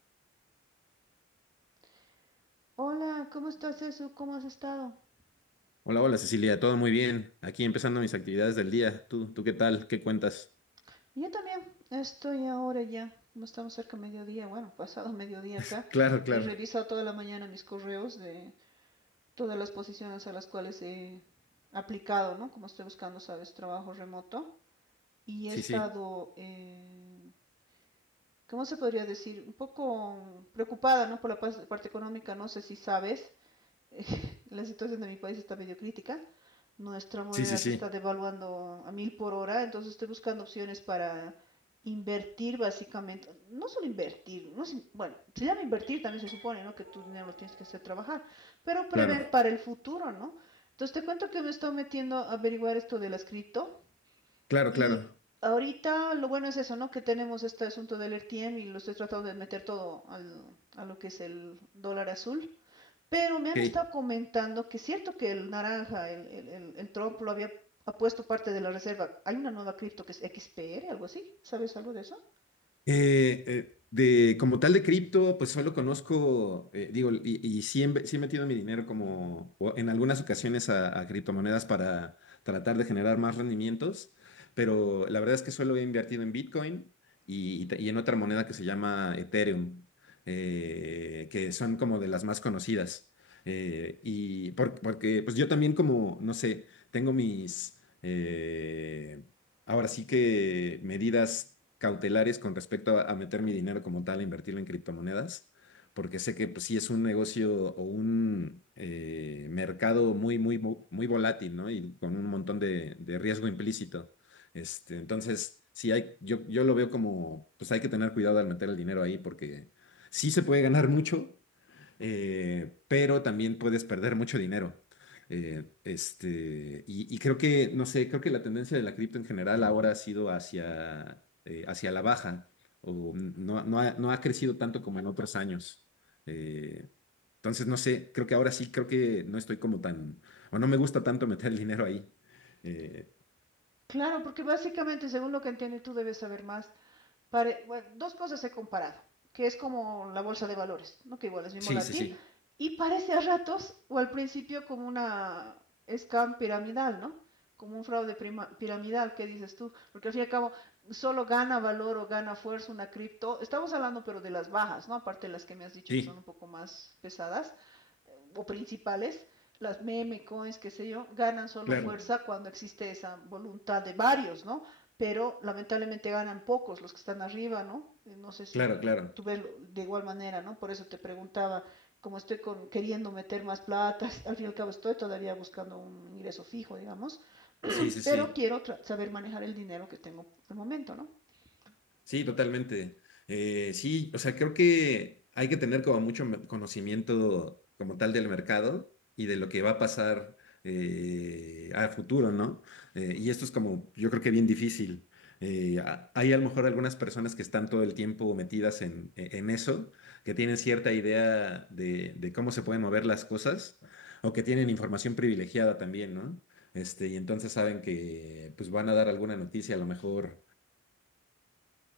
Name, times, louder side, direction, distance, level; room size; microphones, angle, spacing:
voice 1, 2.8-4.9 10.9-11.6 11.9-15.8 16.3-18.5 19.4-21.2 21.7-24.5 25.3-27.3 28.5-33.3 33.9-36.2 36.8-41.3 41.8-53.7 54.7-55.0 55.4-62.5 62.7-67.5 68.0-72.2 143.9-147.1 147.3-148.9 149.3-152.2 152.6-155.5 155.9-157.1 157.6-165.8 166.1-169.2 169.6-178.9 179.2-190.2 190.5-191.1, right 1 dB, 20° right, 2.3 m, -35 dB
voice 2, 5.9-10.4 15.6-16.5 25.5-25.8 37.3-37.8 48.9-49.2 54.5-55.1 63.6-63.7 72.9-86.8 87.3-89.8 90.3-93.0 93.5-96.6 96.9-97.7 98.0-99.2 99.7-101.4 101.8-105.4 106.0-114.1 114.5-115.5 115.8-119.7 120.0-121.3 121.7-124.7 125.0-131.2 131.5-132.4 132.8-135.7 136.3-136.9 137.4-142.1 142.6-143.1 151.6-152.1 165.9-166.1 171.7-171.9 178.5-179.1 187.7-188.2 192.1-192.9 193.3-197.5 197.8-198.8 199.2-200.3 200.6-216.4 216.7-220.4, left 3 dB, 65° left, 0.7 m, -30 dB
sound 1, 45.8-47.8, right 1 dB, 90° right, 4.6 m, -51 dB
19.0 x 14.5 x 3.7 m
head